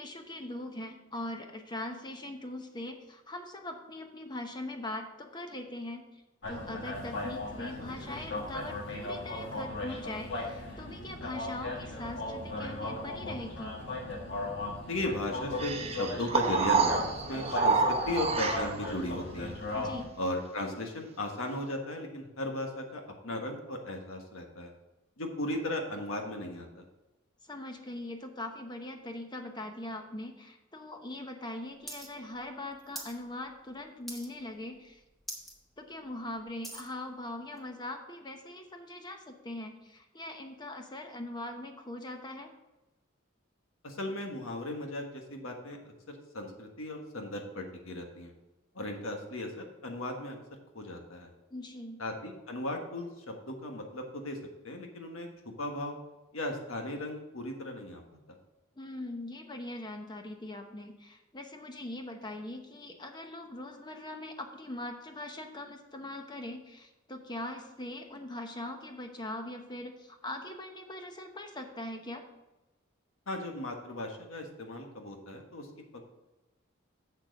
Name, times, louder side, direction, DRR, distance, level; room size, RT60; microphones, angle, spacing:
voice 1, 0.0-6.0 6.5-13.7 19.7-20.1 27.4-35.0 35.8-42.5 51.5-52.0 58.8-72.2, left 1 dB, 20° left, 4 dB, 0.9 m, -41 dB
sound 1, 6.4-20.1, left 2 dB, 55° left, 1.8 m, -37 dB
voice 2, 14.9-19.5 20.2-24.7 25.2-26.8 43.8-48.3 48.7-50.4 50.7-51.3 52.0-54.4 54.6-55.3 55.6-55.9 56.3-58.2 73.3-75.7, left 1 dB, 80° left, 3 dB, 1.5 m, -36 dB
sound 2, 15.6-18.9, right 4 dB, 30° right, 0.9 m, -28 dB
coin drop into coins, 31.9-32.1 32.3-33.2 33.5-33.8 34.1-34.5 34.9-35.0 35.2-35.5 36.0-36.9 37.6-37.7, right 1 dB, ahead, 1.3 m, -43 dB
7.3 x 6.7 x 5.2 m, 1.1 s
head